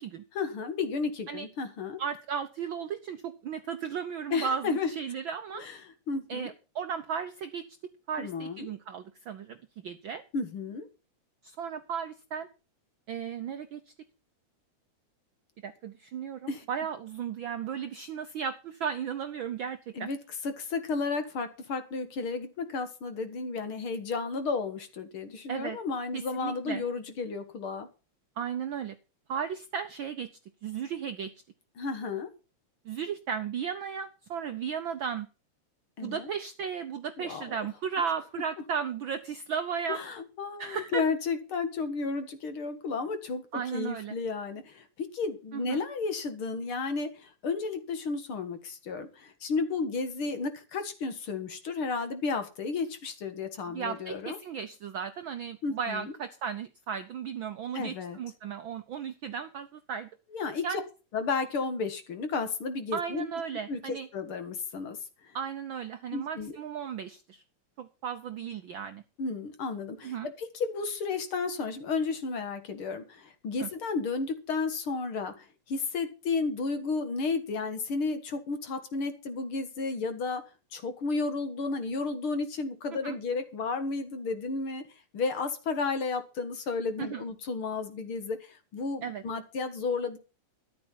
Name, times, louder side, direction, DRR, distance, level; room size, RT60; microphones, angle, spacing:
voice 1, 0.3-2.0 4.3-4.9 5.5-6.5 8.2-8.7 10.3-10.9 16.5-16.6 20.0-20.2 20.4-27.9 31.8-32.3 36.0-36.3 37.2-37.6 39.9-43.4 43.7-54.4 55.6-56.1 57.7-58.2 60.3-60.8 61.1-63.3 63.7-65.0 65.2-65.3 66.1-66.6 69.2-84.8 85.1-90.2, left 4 dB, 55° left, 9 dB, 2.1 m, -33 dB
voice 2, 2.0-5.6 6.3-7.6 8.1-9.6 9.8-10.2 11.4-12.5 13.1-13.8 15.6-20.1 25.5-25.8 26.1-26.8 28.4-29.0 29.3-30.3 30.6-31.3 32.8-35.3 36.0-40.0 40.6-41.0 43.5-44.2 45.5-45.8 53.7-60.1 60.6-60.9 62.9-64.1 65.3-67.4 67.8-69.0 70.0-70.3 73.6-73.7 83.0-83.2 87.0-87.2 89.0-89.2, right 7 dB, 80° right, 9 dB, 1.1 m, -35 dB
13.5 x 9.7 x 5.8 m, 0.32 s
omnidirectional pair, 3.3 m